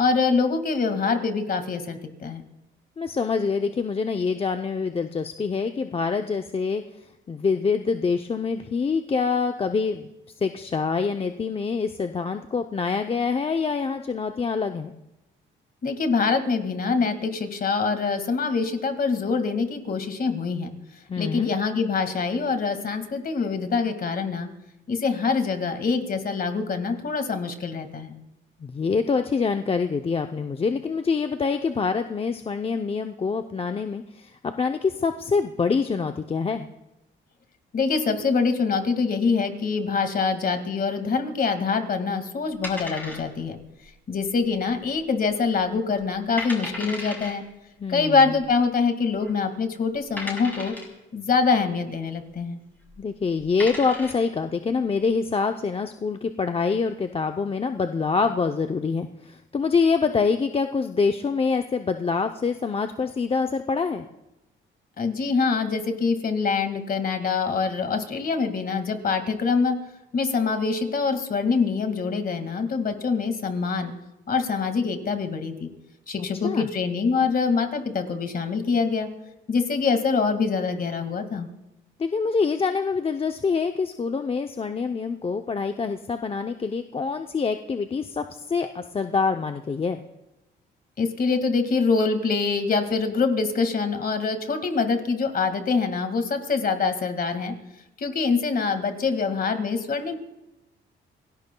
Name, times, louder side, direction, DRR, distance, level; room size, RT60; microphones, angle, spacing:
voice 1, 0.0-2.4 15.8-20.7 21.2-24.5 24.9-28.1 37.7-43.6 44.1-47.4 47.9-50.7 51.1-52.6 65.0-69.8 70.1-73.9 74.3-75.7 76.1-79.1 79.5-81.5 91.0-97.5 98.0-100.1, left 4 dB, 45° left, 7 dB, 2.0 m, -24 dB
voice 2, 3.0-6.8 7.3-10.1 10.4-14.9 21.1-21.5 28.6-36.7 47.8-48.4 53.0-64.0 76.2-76.7 82.0-90.0, left 5 dB, 30° left, 6 dB, 0.6 m, -25 dB
sound 1, 42.6-43.6 43.9-44.0 44.6-45.0 45.3-45.4 46.0-46.1 46.4-47.3 48.4-48.5 49.2-49.3 50.2-51.0 52.8-53.0 53.4-54.3, left 1 dB, 10° left, 7.1 m, -34 dB
28.5 x 17.5 x 2.3 m, 0.94 s
cardioid pair, 90°, 20 cm